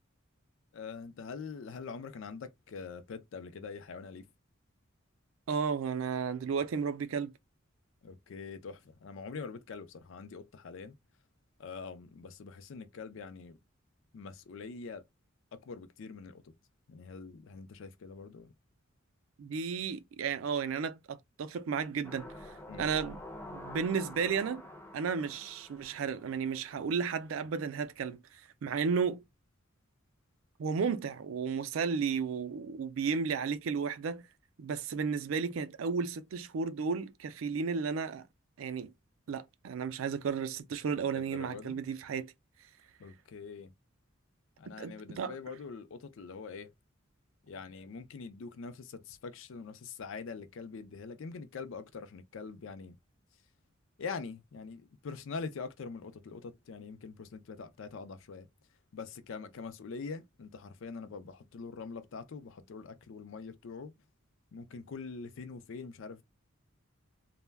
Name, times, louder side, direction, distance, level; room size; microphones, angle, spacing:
voice 1, 0.7-4.2 8.0-10.9 11.6-13.6 14.1-15.0 15.5-16.5 16.9-18.5 22.7-22.9 41.1-41.8 43.0-43.7 44.6-46.7 47.4-53.0 54.0-58.5 58.9-63.9 64.5-66.2, left 5 dB, 65° left, 0.4 m, -44 dB
voice 2, 5.5-7.3 19.4-22.3 22.8-23.2 23.5-24.7 24.9-28.2 28.6-29.2 30.6-34.2 34.6-38.3 38.6-38.9 39.3-42.3 44.7-45.3, right 6 dB, 75° right, 0.4 m, -33 dB
sound 1, 22.0-26.9 27.3-27.4, left 1 dB, 10° left, 0.5 m, -47 dB
2.1 x 2.1 x 3.3 m
head